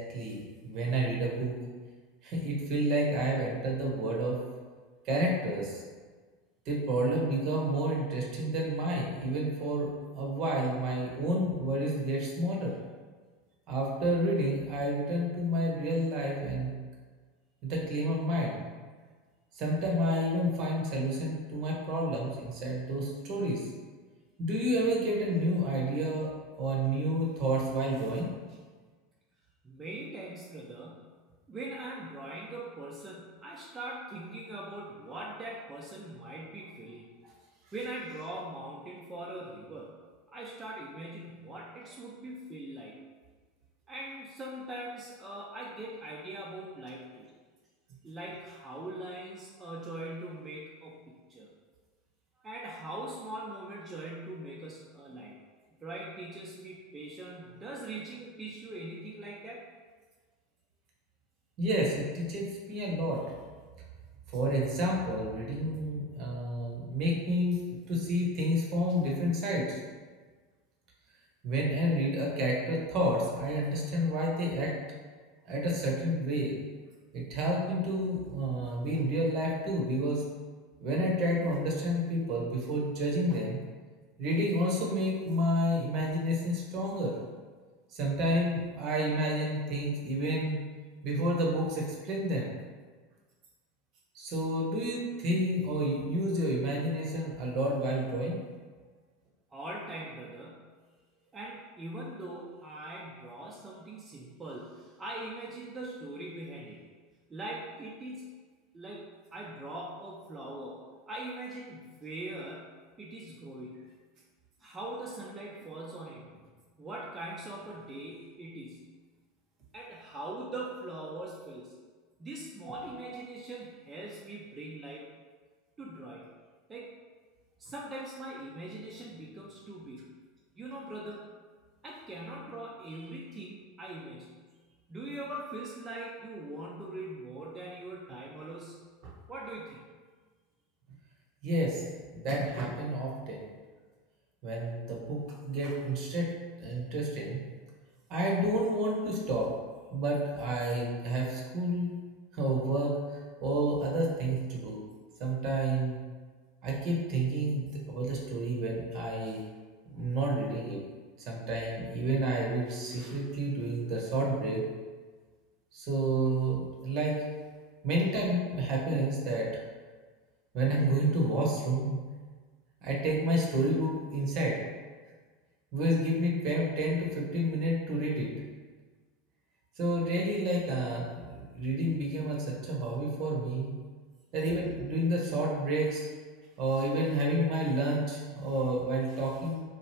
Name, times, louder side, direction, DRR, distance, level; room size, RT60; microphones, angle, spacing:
voice 1, 0.0-1.6 2.2-4.4 5.0-5.8 6.7-12.8 13.7-16.7 17.6-18.6 19.5-23.7 24.4-26.3 26.6-28.3 61.6-63.2 64.3-67.6 67.9-69.8 71.4-74.7 75.4-76.5 77.1-80.2 80.8-83.6 84.2-87.2 87.9-90.6 91.0-92.5 94.1-98.4 122.6-122.8 139.0-139.1 141.4-141.8 142.1-143.5 144.4-146.3 146.6-147.4 148.1-149.5 149.9-151.9 152.3-154.8 155.2-156.0 156.6-159.4 159.9-160.8 161.3-164.6 165.7-167.2 167.8-169.5 170.5-172.0 172.8-174.6 175.7-178.3 179.8-183.7 184.3-186.1 186.6-189.6, right 1 dB, 50° right, -2 dB, 0.7 m, -30 dB
voice 2, 29.6-31.1 31.5-37.1 37.7-39.9 40.3-43.0 43.9-47.3 48.0-51.5 52.4-55.4 55.8-59.6 99.5-100.7 101.3-106.8 107.3-108.2 108.7-110.8 111.1-112.7 113.0-113.8 114.6-116.5 116.8-118.8 119.7-121.7 122.2-125.1 125.8-126.3 126.7-126.9 127.6-130.1 130.6-131.3 131.8-134.4 134.9-138.9 139.3-139.8, right 1 dB, 20° right, -4 dB, 0.4 m, -42 dB
3.0 x 2.3 x 3.0 m, 1.4 s
figure-of-eight pair, 80°, 0 cm